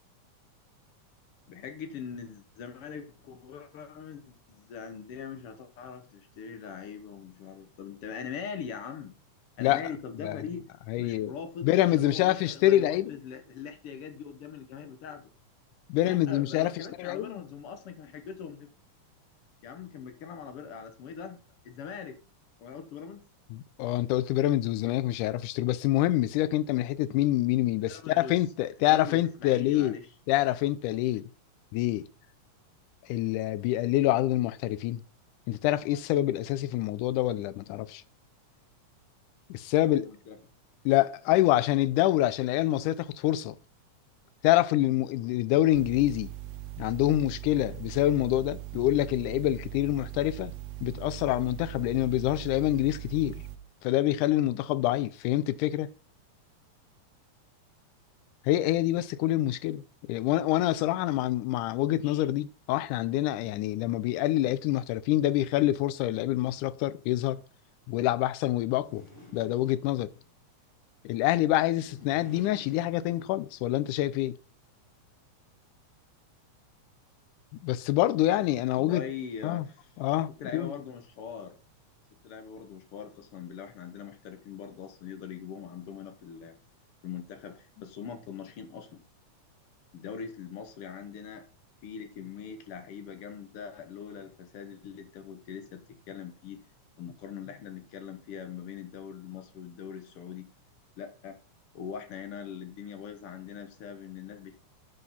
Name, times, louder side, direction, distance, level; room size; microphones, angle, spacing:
voice 1, 1.5-9.2 9.6-10.6 11.0-15.3 16.0-18.7 19.6-21.4 21.6-22.2 22.6-23.2 27.9-28.3 28.9-30.1 39.9-40.4 78.7-79.8 80.4-81.6 82.2-86.6 87.0-89.0 89.9-91.4 91.8-96.6 97.0-100.5 101.0-101.4 101.7-104.6, left 7 dB, 60° left, 1.7 m, -42 dB
voice 2, 9.6-9.9 10.2-10.4 10.9-11.3 11.6-13.1 15.9-17.4 23.5-30.0 30.3-31.2 31.7-32.1 33.0-35.0 35.5-38.0 39.5-40.1 40.9-43.6 44.4-46.3 46.8-50.5 50.8-53.4 53.8-55.9 58.4-59.8 60.1-67.4 67.9-69.0 69.3-70.1 71.0-74.4 77.6-79.0 79.4-79.6 80.0-80.7, left 14 dB, 90° left, 2.1 m, -26 dB
sound 1, 45.7-53.6, right 14 dB, 70° right, 1.8 m, -40 dB
sound 2, 68.6-70.3 71.6-73.8, left 2 dB, 25° left, 2.7 m, -53 dB
8.3 x 5.3 x 5.6 m
omnidirectional pair, 3.5 m